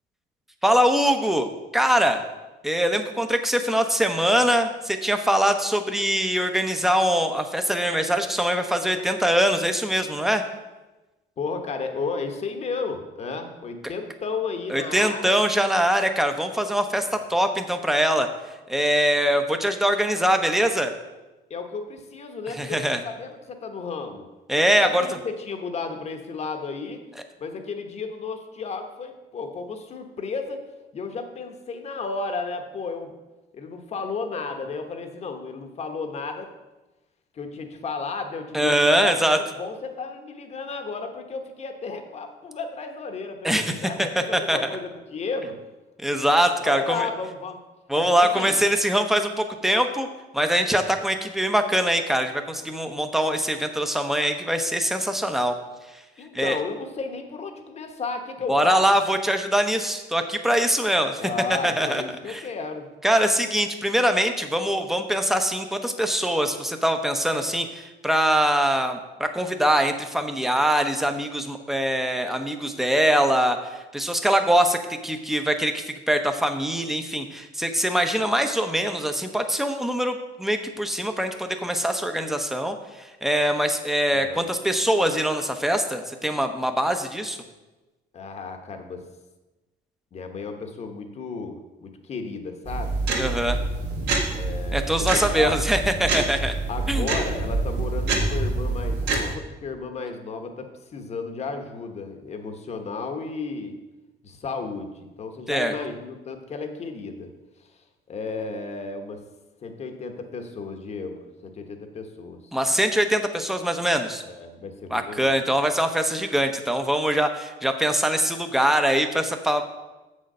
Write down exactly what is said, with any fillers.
Fala, Hugo! Cara, é, lembro que eu encontrei com você no final de semana. Você tinha falado sobre organizar um- a festa de aniversário, que sua mãe vai fazer oitenta anos. É isso mesmo, não é? Porra, cara, é, ô, é isso aí mesmo, né? Oitentão aí na Oitentão área. já na área, cara. Vamos fazer uma festa top então pra ela. É, vou te ajudar a organizar, beleza? É o que eu preciso, né? Porque eu fiquei sabendo que você tá no ramo. Eu É, agora sabia que você tô... tinha mudado para esse lado aí, mas aquele dia do nosso diálogo foi, pô, foi uma surpresa e eu já pensei na hora, né? Pô, eu- ele não falou nada, né? Eu falei assim, não, ele não falou nada que eu tinha te falado, eu tinha Ah, lembrado. Eu falei, exato. bom, você tá me ligando agora, porque eu fiquei até com a pulga atrás da orelha. Eu falei, esse cara vai resolver alguma coisa com o Diego? Exato, cara. Vamos Come- lá, vamos, vamos, Vamos vamos lá, comecei nesse seguir. ramo faz um pouco tempo, mas a gente já tá com uma equipe bem bacana aí, cara. A gente vai conseguir mo- montar um- esse evento da sua mãe aí que vai ser sensacional. Então, eu não sei nem por onde começar, o que que eu Bora lá, vou faço? te ajudar nisso. Tô aqui pra isso mesmo. Ah, então é isso que eu quero. Cara, é o seguinte, primeiramente, vamos, vamos pensar assim, quantas pessoas você estava pensando assim para para convidar entre familiares, amigos, é, amigos dela, pessoas que ela gosta, que, que, que vai querer que fique perto da família, enfim. Você, você imagina mais ou menos assim, pode ser um número meio que por cima para a gente poder começar essa organização. É, mas é, quantas pessoas irão nessa festa? Você tem uma, uma base disso? Ah, cara, mas minha mãe é uma pessoa muito, muito querida, sabe? Aham. É, todos nós sabemos. Agora ela tá morando com uma irmã mais nova, porque a irmã mais nova tá precisando de ajuda emocional e de saúde. Então você já Certo. imagina o tanto que ela é querida. É umas cento e oitenta pessoas, Diego. Cento e oitenta pessoas. Umas cento e oitenta pessoas mais ou menos? Vai ser mais ou Bacana, menos então vai isso. ser uma festa gigante. Então vamos já, já pensar nesse lugar aí para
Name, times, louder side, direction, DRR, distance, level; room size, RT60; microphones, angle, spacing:
voice 1, 0.6-1.5 1.7-2.2 2.6-10.4 13.8-13.9 14.7-18.3 18.7-20.9 22.5-23.0 24.5-25.1 38.5-39.4 43.4-44.6 46.0-47.1 47.9-50.1 50.3-55.5 56.3-56.6 58.5-62.0 62.3-62.4 63.0-82.7 83.2-87.4 93.2-93.6 94.7-96.5 96.9-97.1 105.5-105.7 112.5-114.2 114.9-119.6, equal, ahead, 6 dB, 0.8 m, -23 dB
voice 2, 11.4-15.4 17.1-17.2 21.5-24.3 24.5-27.0 27.4-30.6 30.9-33.1 33.5-36.5 37.3-45.6 46.6-47.6 47.9-48.6 56.2-58.9 61.2-62.9 84.1-84.5 88.1-89.0 90.1-93.0 94.3-95.6 96.7-103.8 104.2-107.3 108.1-109.2 109.6-112.4 114.4-115.4, left 4 dB, 40° left, 5 dB, 1.1 m, -33 dB
sound 1, 92.7-99.3, right 3 dB, 75° right, 1.9 m, -26 dB
7.3 x 6.5 x 5.4 m, 1.1 s
cardioid pair, 110°, 17 cm